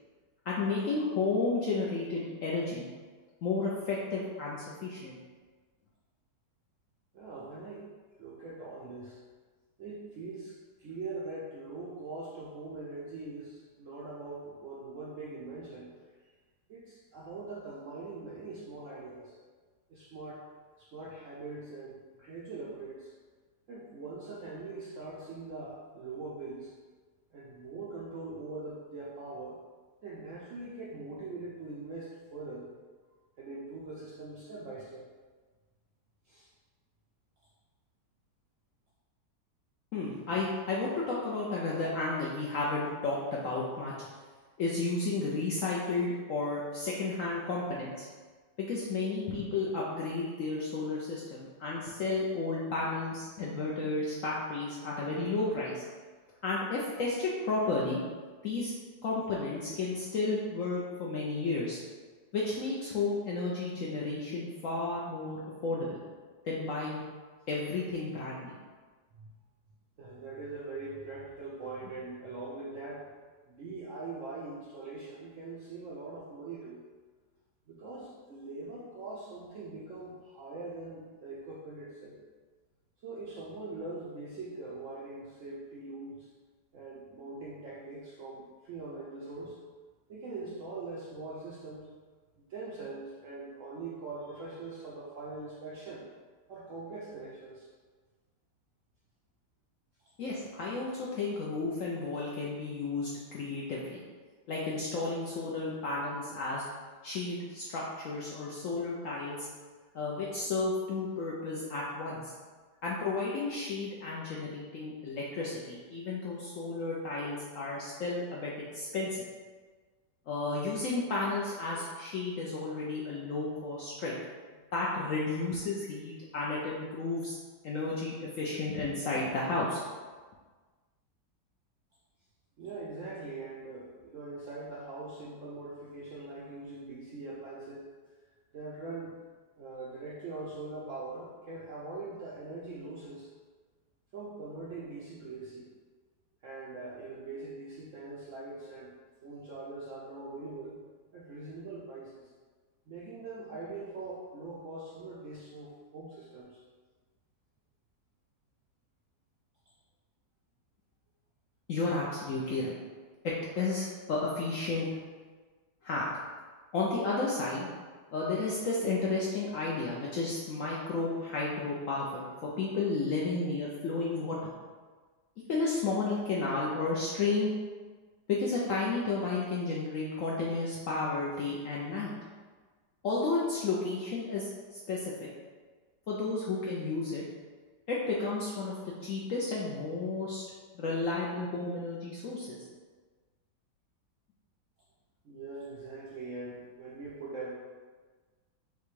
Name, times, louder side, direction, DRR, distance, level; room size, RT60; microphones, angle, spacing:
voice 1, 0.5-2.9 3.4-5.2 39.9-43.9 44.6-48.1 48.6-55.8 56.4-58.0 58.4-58.7 59.0-61.8 62.3-66.0 66.4-67.0 67.5-68.6 100.2-104.0 104.5-106.6 107.0-109.5 109.9-112.3 112.8-119.2 120.3-124.1 124.7-127.3 127.6-129.8 161.7-162.7 163.2-164.9 165.8-166.1 166.7-167.7 168.1-174.5 175.5-177.5 178.3-182.1 183.0-185.3 186.1-187.2 187.9-190.4 190.7-192.6, left 3 dB, 70° left, -5 dB, 0.7 m, -32 dB
voice 2, 7.1-7.9 8.2-9.2 9.8-15.9 16.7-19.4 19.9-20.5 20.8-23.1 23.7-26.7 27.3-29.6 30.0-32.7 33.4-35.0 36.3-36.5 69.2-69.3 70.0-73.1 73.5-76.8 77.7-82.2 83.0-86.3 86.7-89.6 90.1-91.9 92.4-96.1 96.5-97.7 132.6-137.9 138.5-139.1 139.6-143.3 144.1-145.7 146.4-148.9 149.2-150.8 151.1-152.3 152.9-156.6 195.2-197.5, right 3 dB, 70° right, -5 dB, 0.7 m, -42 dB
5.8 x 2.2 x 3.1 m, 1.4 s
omnidirectional pair, 1.9 m